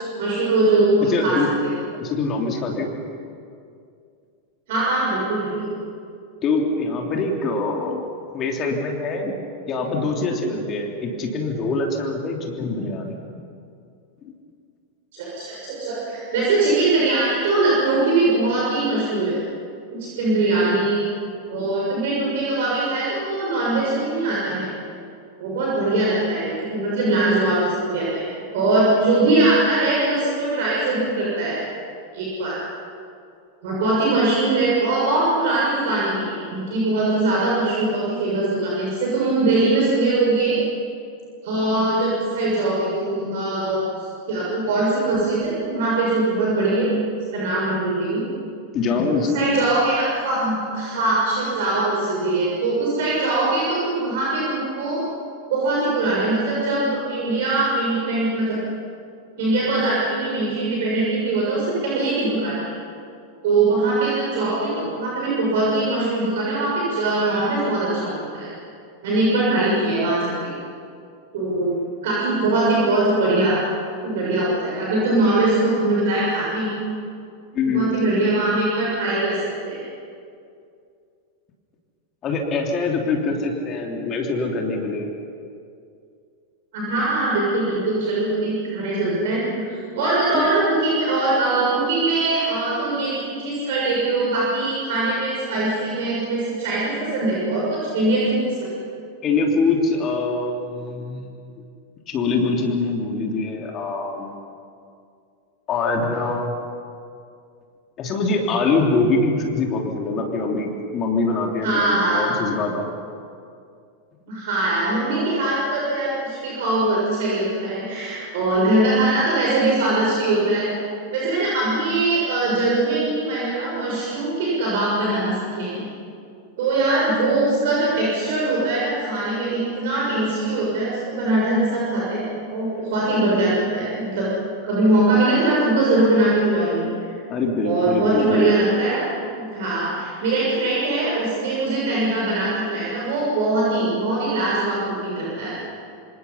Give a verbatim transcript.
सुबह शुरू हो जो अच्छा खा तुम सके। अच्छा तुम नॉनवेज खाते हो? हाँ, हाँ, बिल्कुल, बिल्कुल। तो यहाँ पर एक अ, मेरे साइड में है। यहाँ पर दो चीज अच्छे मिलते हैं, एक चिकन रोल अच्छा मिलता है, एक चिकन बिरयानी। अच्छा, अच्छा, अच्छा, अच्छा। वैसे चिकन बिरयानी तो लखनऊ की भी बहुत ही मशहूर है। चिकन बिरयानी और पनीर टुक्के कबाबी खाए तो वो नॉनवेज में ही आता है। वो बहुत बढ़िया लगता है कि मतलब लाजवाब जिसको कहते हैं। और जो भी आता है वो इसको ट्राई जरूर करता है एक बार। और बहुत ही मशहूर है और बहुत पुरानी दुकान है ये इनकी, बहुत ही ज्यादा मशहूर, बहुत ही फेमस दुकान है जिसे तुम दिल्ली में सुने होगे। और जब इस साइड जाओगे तो आ, क्या वो कौन सी मस्जिद है वहां पे जो बहुत बड़ी है, उसका नाम मैं भूल गई हूँ। जामा उस मस्जिद। साइड जाओगे ना तो वहाँ, हाँ शायद जामा मस्जिद ही है, तो उस साइड जाओगे तो तुम वहां पे तुमको बहुत ही पुराने मतलब जब इंडिया इंडिपेंड मतलब इंडिया को आजादी नहीं हुई थी, इंडिपेंडेंट नहीं हुआ था, उससे पहले की दुकान है। तो वहां पे जब जाओगे तो वहां पे भी बहुत ही मशहूर दुकान है, वहां पे नॉनवेज बहुत अच्छा मिलता है। मैंने एक बार ट्राई किया है वहां जाके, तो काफी बहुत ही बहुत ही बढ़िया बढ़िया होता है। अगर तुम नॉनवेज तो तुमने बताया खाते ही हो, बहुत ही हम्म। बढ़िया, वहां पे एक बार ट्राई कर सकते हैं। अगर ऐसा है तो फिर कर सकते हैं, मैं भी सोच रहा हूँ करने के लिए। हाँ, हाँ, बिल्कुल, बिल्कुल, चलो कभी खाने चलते हैं। और बताओ मतलब कुकिंग में और कुकिंग में अ, तुम एक ही चीज कर लेते हो, बाकी खाने में स्पाइसी में तुम्हें सिर्फ चाइनीज पसंद है और कुछ इंडियन फूड्स में? इंडियन फूड्स, छोले कुलचे तुमने बोल ही दिए। अम, और अ, ऐसे मुझे आलू गोभी की सब्जी बहुत पसंद है, मैं अपनी मम्मी मम्मी बनाते हैं तो मैं हाँ, बहुत हाँ, अच्छे से खाता हूँ। हाँ यार, मम्मी के हाथ का तो यार कुछ भी खाओ वो अच्छा ही होता है। और घर का खाना तो वैसे भी स्वादिष्ट ही होता है। वैसे मैंने अभी अ, जल्द में ही मैंने ना मशरूम के कबाब बनाना सीखे हैं। तो यार वो उसका जो टेक्सचर होता है ना खाने में इतना टेस्टी होता है, उसको पराठा के साथ खाते हैं और बहुत ही बढ़िया लगता है मतलब। कभी मौका मिले तो मैं तुमको जरूर बना के खिलाऊंगी। अरे और बिल्कुल बहुत ही बिल्कुल। बढ़िया लगता है। हाँ, मेरा एक फ्रेंड है उसने मुझे पहली बार बना के खिलाया था, वो बहुत ही बहुत ही लाजवाब कुकिंग करता है।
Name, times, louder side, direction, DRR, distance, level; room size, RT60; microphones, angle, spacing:
voice 1, 0.0-1.4 4.7-5.7 15.1-19.4 19.9-21.0 21.5-24.7 25.4-31.6 32.1-32.6 33.6-40.6 41.4-43.8 44.3-46.9 47.3-48.2 49.3-55.0 55.5-58.6 59.4-62.7 63.4-68.5 69.0-70.5 71.3-71.7 72.0-73.6 74.0-76.8 77.6-79.4 79.6-79.8 86.7-98.7 111.6-112.3 114.3-120.7 121.1-125.8 126.6-134.3 134.6-136.9 137.6-139.1 139.4-145.6, right 2 dB, 55° right, -5 dB, 6.7 m, -21 dB
voice 2, 1.1-1.5 1.9-2.9 6.4-8.0 8.3-9.3 9.7-13.2 48.7-49.4 77.5-77.9 82.2-85.1 90.3-90.5 99.2-101.3 102.1-104.3 105.7-106.5 108.0-112.9 137.3-138.5, left 3 dB, 30° left, 1 dB, 3.2 m, -23 dB
27.0 x 26.5 x 5.7 m, 2.4 s
figure-of-eight pair, 90°, 0 cm